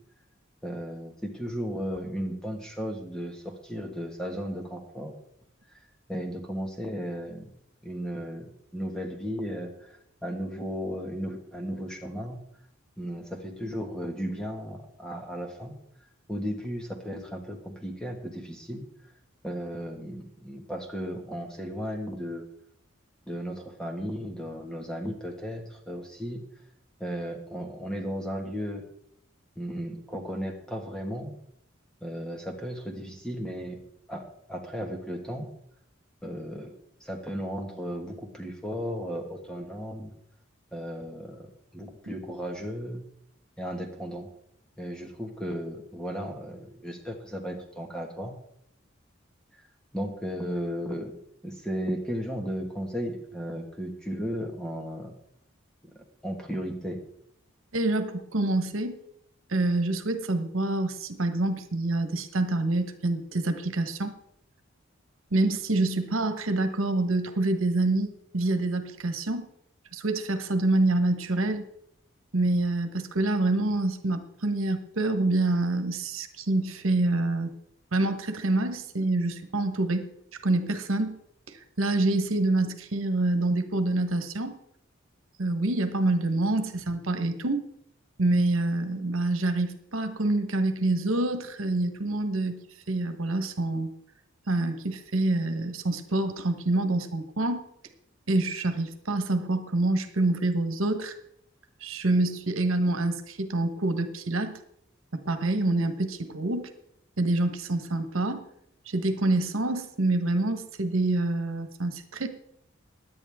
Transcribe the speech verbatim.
Euh, c'est toujours euh, une bonne chose de sortir de sa zone de confort et de commencer euh, une euh, nouvelle vie, euh, un nouveau, une nou- un nouveau chemin. Hum, Ça fait toujours euh, du bien à, à la fin. Au début, ça peut être un peu compliqué, un peu difficile, euh, parce qu'on s'éloigne de, de notre famille, de nos amis peut-être euh, aussi. Euh, on, on est dans un lieu hum, qu'on connaît pas vraiment. Euh, ça peut être difficile, mais a- après, avec le temps, euh, ça peut nous rendre beaucoup plus forts, euh, autonomes, euh, beaucoup plus courageux et indépendants. Et je trouve que, voilà, euh, j'espère que ça va être ton cas à toi. Donc, euh, c'est quel genre de conseil euh, que tu veux en, en priorité? Déjà, pour commencer, euh, je souhaite savoir si, par exemple, il y a des sites internet ou bien des applications, même si je suis pas très d'accord de trouver des amis via des applications, je souhaite faire ça de manière naturelle, mais euh, parce que là, vraiment, c'est ma première peur ou bien euh, ce qui me fait euh, vraiment très très mal, c'est je suis pas entourée, je connais personne. Là, j'ai essayé de m'inscrire euh, dans des cours de natation. Euh, oui, il y a pas mal de monde, c'est sympa et tout, mais euh, bah, j'arrive pas à communiquer avec les autres. Il y a tout le monde qui fait, euh, voilà, son, enfin, qui fait euh, son sport tranquillement dans son coin, et je n'arrive pas à savoir comment je peux m'ouvrir aux autres. Je me suis également inscrite en cours de pilates. Bah, pareil, on est un petit groupe, il y a des gens qui sont sympas, j'ai des connaissances, mais vraiment, c'est des, euh, enfin, c'est très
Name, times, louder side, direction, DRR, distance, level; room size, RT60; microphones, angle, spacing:
voice 1, 0.6-5.1 5.7-5.8 6.1-7.5 7.8-12.4 13.0-15.8 16.3-18.8 19.4-22.5 23.3-26.4 27.0-28.8 29.6-31.3 32.0-33.8 34.1-35.5 36.2-36.7 37.0-40.1 40.7-43.0 43.6-44.3 44.8-48.3 49.6-49.7 49.9-51.1 51.4-55.1 56.0-57.0, equal, 5° left, 2 dB, 1.7 m, -35 dB
voice 2, 57.7-59.0 59.5-64.2 65.3-69.5 69.9-71.7 72.3-77.5 77.9-80.1 80.4-81.1 81.8-84.5 85.4-87.6 88.2-93.9 94.5-97.7 98.3-101.1 101.8-104.6 105.1-106.7 107.2-108.4 108.9-112.3, right 2 dB, 90° right, 9 dB, 1.3 m, -26 dB
16.5 x 10.5 x 3.6 m, 0.71 s
head